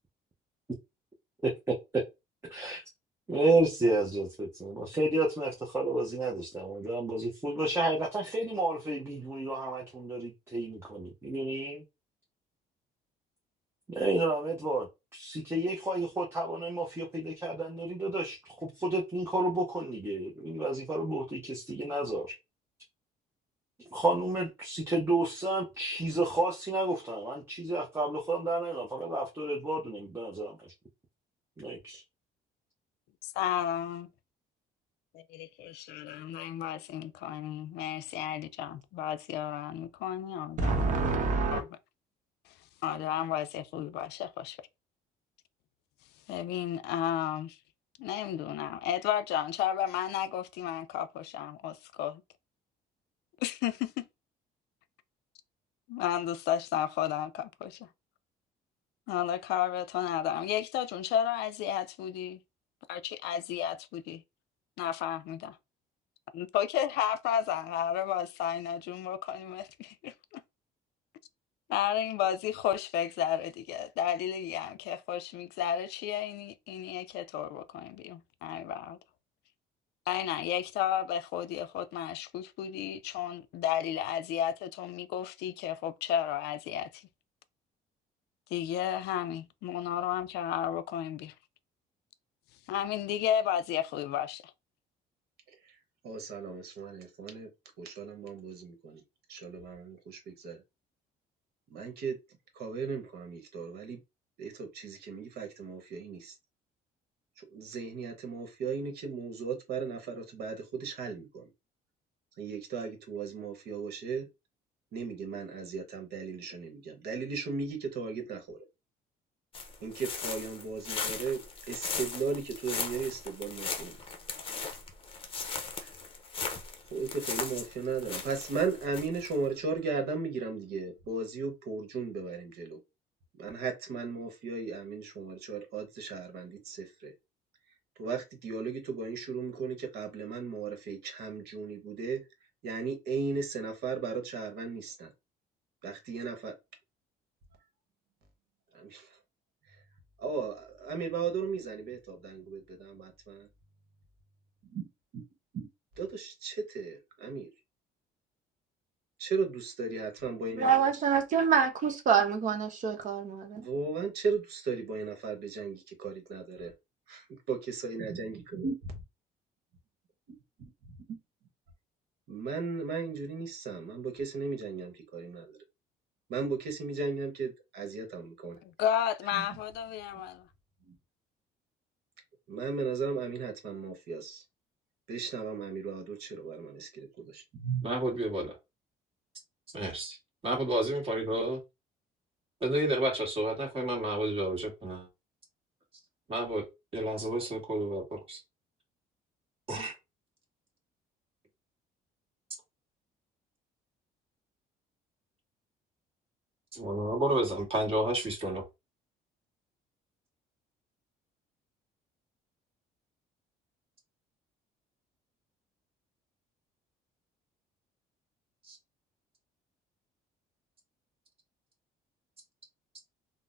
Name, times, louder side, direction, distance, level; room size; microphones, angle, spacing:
voice 1, 1.4-2.0 2.5-2.8 3.3-11.8 13.9-22.3 23.9-30.6 31.6-32.0, right 2 dB, 15° right, 0.7 m, -31 dB
voice 2, 33.2-34.1 35.1-40.9 41.5-41.7 42.8-44.6 46.3-47.6 48.0-52.2 53.4-54.1 55.9-57.9 59.1-62.4 62.9-64.2 64.8-65.6 66.3-70.4 71.7-79.0 80.1-87.0 88.5-91.3 92.7-94.4 178.6-180.5, left 10 dB, 75° left, 0.4 m, -32 dB
voice 3, 40.6-41.6 160.6-163.7, right 6 dB, 50° right, 0.9 m, -26 dB
voice 4, 96.0-97.5 97.8-99.0 99.3-100.6 101.7-102.2 102.5-104.0 104.4-106.4 107.5-111.5 112.4-114.3 114.9-118.6 119.8-121.4 121.7-124.0 125.8-125.9 126.9-132.8 133.4-137.1 138.0-142.2 142.6-145.1 145.8-146.5 148.7-149.2 150.2-153.5 154.6-154.9 155.1-155.2 155.5-155.7 156.0-157.5 159.2-160.9 163.5-166.7 167.1-168.8 170.3-170.7 172.3-175.6 176.3-178.6 179.3-179.4 180.8-180.9 182.5-184.4 185.1-187.9, right 5 dB, 70° right, 1.1 m, -36 dB
sound 1, 119.5-129.4, left 5 dB, 35° left, 0.6 m, -38 dB
voice 5, 187.8-188.6 189.7-190.2 190.4-191.6 192.6-195.1 196.3-196.6 196.9-198.4 199.7-199.9 206.7-208.6 218.7-218.8, right 1 dB, 35° right, 1.5 m, -31 dB
3.7 x 2.1 x 2.5 m
cardioid pair, 110°, 17 cm